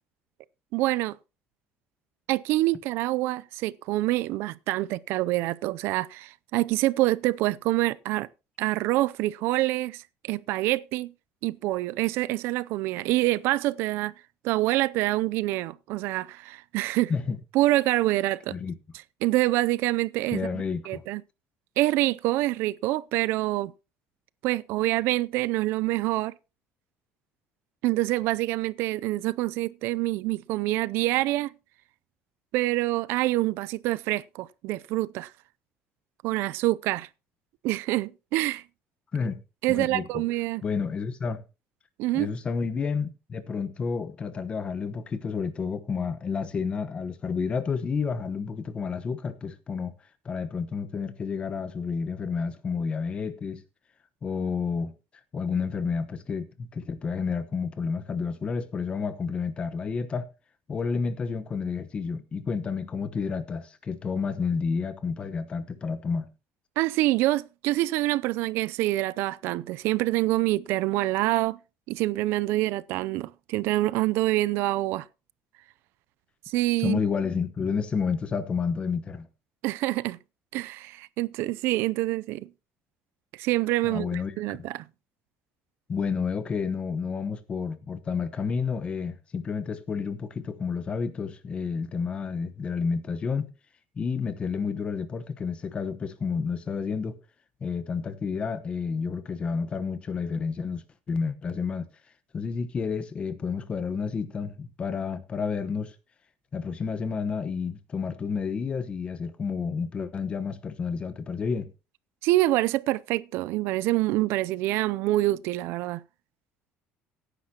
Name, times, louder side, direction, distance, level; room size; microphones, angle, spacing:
voice 1, 0.7-1.2 2.3-8.3 8.6-11.1 11.4-14.1 14.4-17.1 17.5-18.6 19.2-21.2 21.8-23.7 24.4-26.3 27.8-31.5 32.5-35.3 36.2-37.1 37.6-38.6 39.6-40.6 42.0-42.3 66.8-71.6 71.9-75.1 76.5-77.0 79.6-80.2 80.5-82.5 83.4-84.9 112.2-116.0, right 17 dB, 70° right, 0.5 m, -26 dB
voice 2, 20.3-21.0 39.1-39.4 39.7-40.2 40.6-41.4 42.1-49.9 50.2-53.6 54.2-54.9 55.3-60.3 60.7-66.3 76.8-79.3 83.8-84.3 85.9-93.5 94.0-97.2 97.6-101.9 102.3-105.9 106.5-111.7, left 5 dB, 25° left, 1.0 m, -30 dB
17.0 x 10.0 x 2.9 m
cardioid pair, 145°, 4 cm